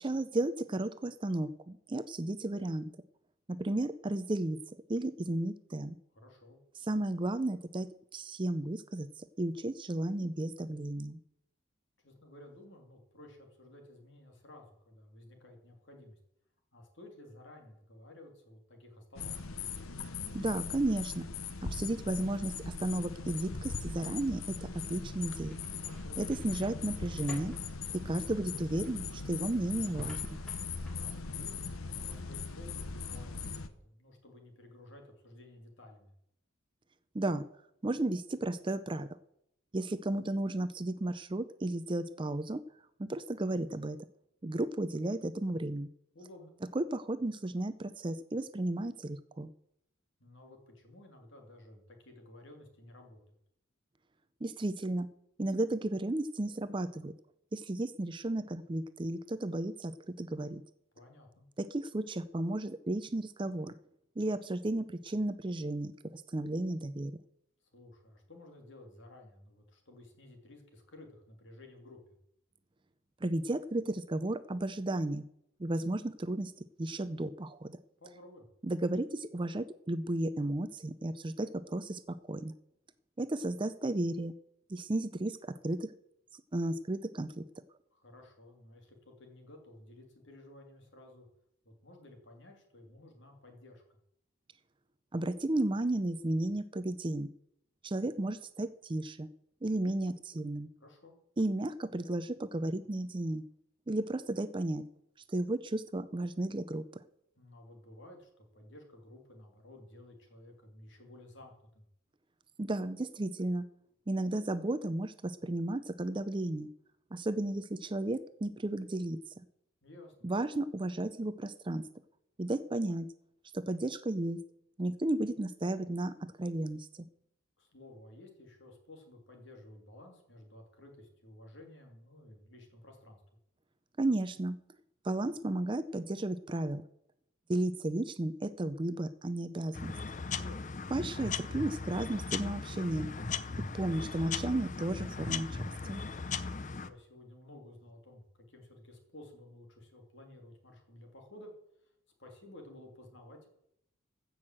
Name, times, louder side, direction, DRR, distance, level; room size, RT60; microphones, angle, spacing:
voice 1, 0.0-2.9 3.5-4.6 4.9-6.0 6.9-11.2 20.3-21.3 21.6-25.6 26.2-27.5 27.9-30.2 37.1-37.4 37.8-39.1 39.7-42.6 43.0-44.0 44.4-45.9 46.7-49.5 54.4-55.1 55.4-57.1 57.5-60.6 61.6-63.7 64.2-67.1 73.2-75.2 75.6-77.8 78.6-82.5 83.2-84.3 84.7-85.9 86.3-87.4 95.1-97.3 97.8-99.3 99.6-100.7 101.4-103.4 103.9-104.8 105.3-107.0 112.6-113.7 114.1-116.7 117.1-119.5 120.2-121.9 122.4-123.1 123.5-124.4 124.8-127.1 134.0-134.6 135.0-136.8 137.5-139.9 140.9-143.1 143.6-146.0, right 1 dB, 25° right, 13 dB, 0.5 m, -34 dB
voice 2, 6.1-6.6 12.0-16.2 16.7-19.6 25.8-26.2 30.9-31.5 31.8-36.1 46.1-46.5 50.2-53.4 60.9-61.5 67.7-72.0 78.0-78.5 87.9-91.3 91.6-93.8 100.8-101.2 107.4-111.8 119.8-120.2 127.6-133.2 140.2-140.7 146.5-151.5 151.8-151.9 152.2-153.5, left 1 dB, 55° left, 3 dB, 2.9 m, -54 dB
sound 1, 19.2-33.7, left 5 dB, 80° left, 1.0 m, -40 dB
sound 2, 24.6-31.1, equal, 5° left, 2.9 m, -52 dB
sound 3, 139.7-146.9, left 5 dB, 35° left, 0.6 m, -38 dB
15.0 x 6.4 x 7.5 m, 0.77 s
head